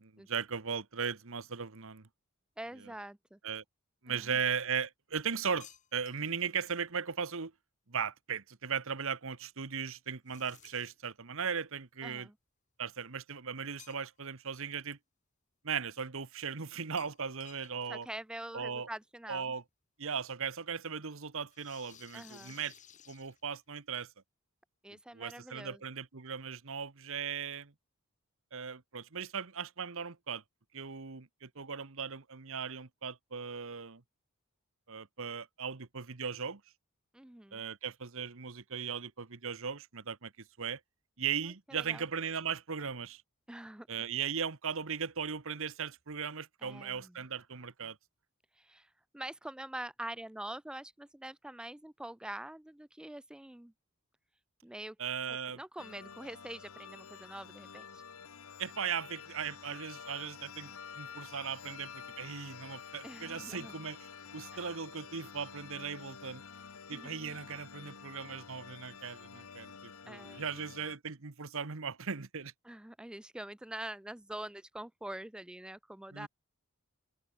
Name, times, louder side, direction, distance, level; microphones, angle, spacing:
voice 1, 0.0-2.1 3.4-3.6 4.0-7.5 7.9-12.3 12.8-15.0 15.6-18.1 18.5-18.9 19.3-19.6 20.0-22.7 23.1-24.1 24.9-27.7 28.5-30.4 30.7-34.0 34.9-36.6 37.5-40.3 40.6-40.8 41.2-43.2 43.9-48.0 55.0-55.6 58.6-60.7 61.0-66.4 66.9-72.5 76.1-76.3, right 6 dB, 65° right, 1.2 m, -38 dB
voice 2, 2.6-3.4 4.1-4.4 12.0-12.3 17.9-19.5 22.1-22.6 24.8-25.8 37.1-37.7 41.7-42.0 43.5-43.9 46.6-47.2 48.6-53.7 54.6-55.0 55.3-58.0 63.0-63.9 64.5-64.7 66.9-67.4 70.1-70.6 72.6-76.3, right 1 dB, 5° right, 0.3 m, -45 dB
sound 1, 5.6-6.6 10.3-11.1 13.8-14.4 14.7-14.8 17.0-17.8 18.0-18.1 18.4-18.5 19.7-19.8 21.5-23.8, left 9 dB, 35° left, 1.4 m, -57 dB
sound 2, 55.8-71.0, left 6 dB, 75° left, 1.1 m, -49 dB
head